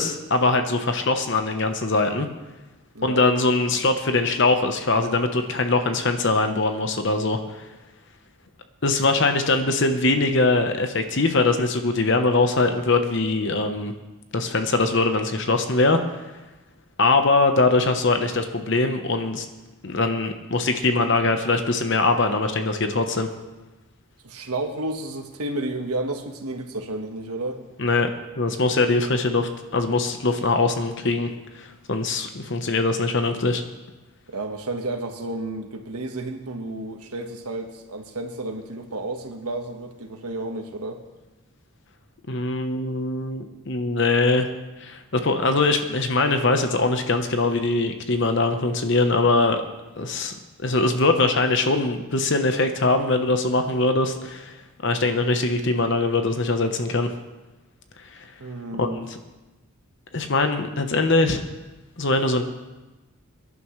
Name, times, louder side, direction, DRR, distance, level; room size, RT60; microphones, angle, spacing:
voice 1, 0.0-2.3 3.0-7.6 8.8-13.9 14.3-16.0 17.0-19.4 19.8-23.3 27.8-28.1 28.4-31.3 31.5-33.6 42.3-44.5 44.8-49.6 50.0-54.6 54.8-57.1 58.8-58.9 60.1-61.4 62.0-62.4, left 3 dB, 55° left, 6 dB, 1.0 m, -22 dB
voice 2, 2.9-3.3 24.2-27.6 34.3-41.0 58.4-59.0, right 2 dB, 90° right, 4 dB, 1.5 m, -31 dB
23.0 x 11.0 x 3.2 m, 1.1 s
head